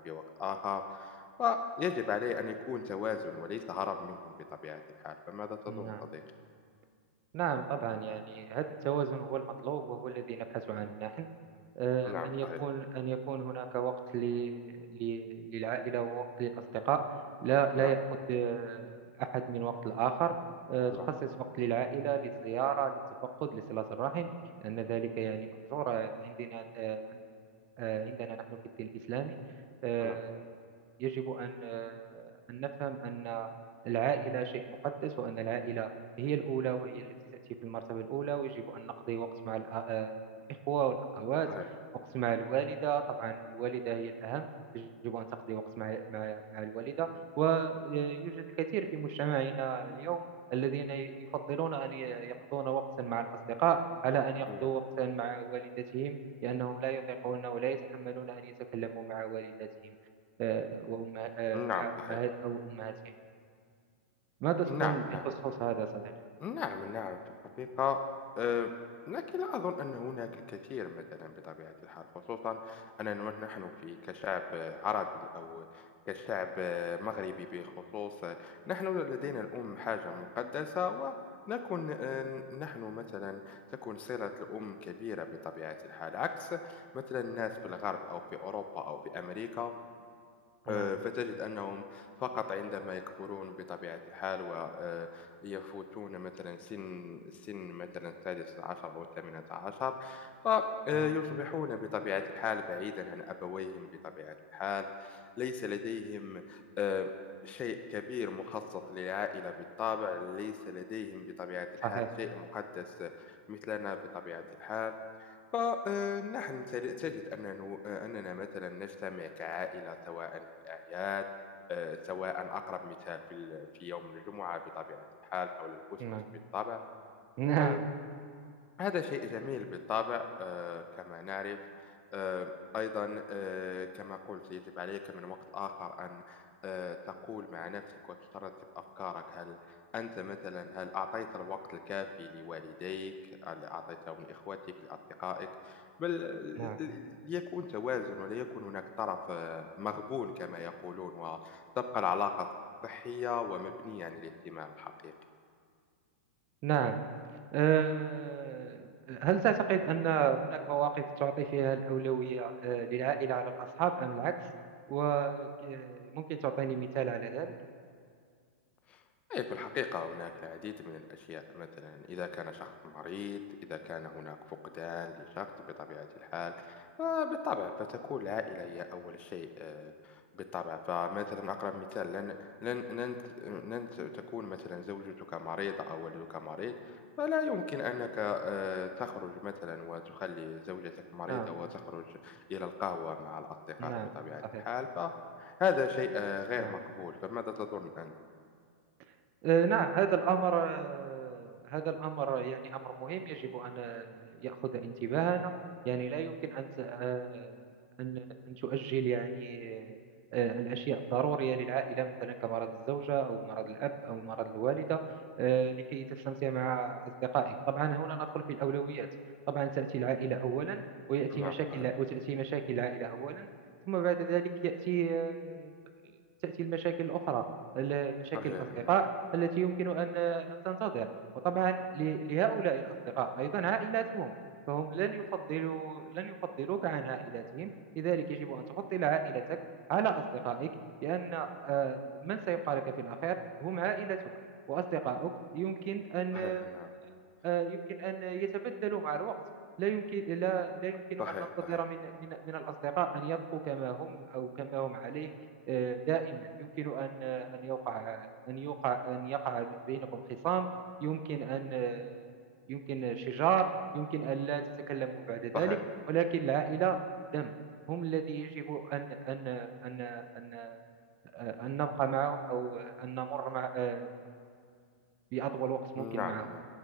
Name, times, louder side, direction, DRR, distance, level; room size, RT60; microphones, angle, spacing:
voice 1, 0.0-4.3 4.6-6.2 12.0-12.6 17.8-17.9 20.9-21.1 30.0-30.2 41.5-41.7 54.5-54.7 61.5-62.2 64.7-65.3 66.4-67.2 67.6-68.0 68.4-68.7 69.1-81.1 81.5-89.7 90.7-103.9 104.2-107.1 107.4-114.9 115.2-121.2 121.7-126.0 126.5-126.8 127.6-127.8 128.8-139.6 139.9-143.1 143.4-152.5 152.8-155.1 168.9-169.0 169.3-173.4 173.7-195.1 195.4-198.1 221.3-221.9 228.3-228.9 246.3-246.9 251.2-251.8 265.5-265.8 276.0-276.6, left 7 dB, 20° left, 8 dB, 0.5 m, -38 dB
voice 2, 5.7-6.0 7.3-11.3 11.8-17.0 17.4-20.3 20.7-23.0 23.4-24.3 24.6-27.2 27.8-29.4 29.8-30.4 31.0-33.5 33.8-35.9 36.2-37.1 37.6-40.3 40.7-41.5 42.1-44.5 44.7-47.1 47.4-56.2 56.4-59.9 60.4-63.1 64.4-65.0 65.4-66.1 90.7-90.9 111.8-112.1 126.0-126.2 127.4-127.8 146.6-146.8 156.6-157.0 157.5-164.3 164.9-167.5 191.3-191.5 193.8-194.1 194.4-194.6 196.6-196.7 199.4-205.5 205.8-207.6 208.0-210.0 210.3-215.0 215.4-219.1 219.5-220.8 221.1-223.5 223.9-225.7 226.4-227.4 227.7-231.1 231.4-234.3 234.7-237.7 238.0-239.6 239.9-240.7 241.0-243.4 243.6-244.2 244.7-246.7 247.4-249.3 249.8-251.2 251.7-255.3 255.7-260.7 261.0-262.3 262.7-263.7 263.9-265.8 266.1-267.1 267.3-267.5 267.9-270.8 271.3-274.1 275.3-276.4, right 8 dB, 30° right, 9 dB, 0.5 m, -33 dB
11.0 x 10.0 x 3.6 m, 2.1 s
supercardioid pair, 155°, 7 cm